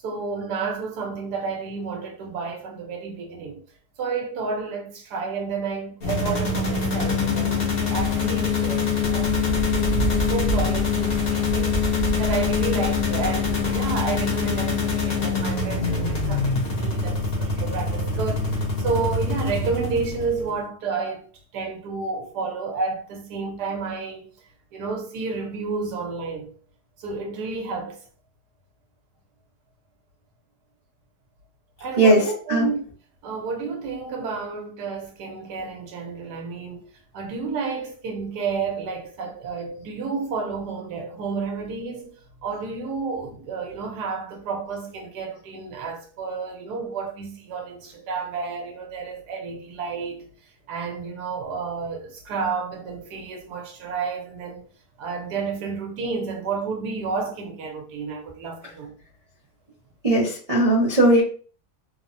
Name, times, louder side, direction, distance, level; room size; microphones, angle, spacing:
voice 1, 0.0-3.6 4.0-11.8 12.2-21.3 21.5-24.3 24.7-26.5 27.0-28.0 31.8-32.8 33.2-36.9 37.1-42.2 42.4-50.3 50.7-54.7 55.0-58.9, right 4 dB, 80° right, 1.3 m, -31 dB
sound 1, 6.0-20.5, left 4 dB, 50° left, 0.8 m, -24 dB
voice 2, 60.0-61.2, right 1 dB, 50° right, 0.4 m, -18 dB
3.3 x 2.1 x 2.5 m
omnidirectional pair, 1.7 m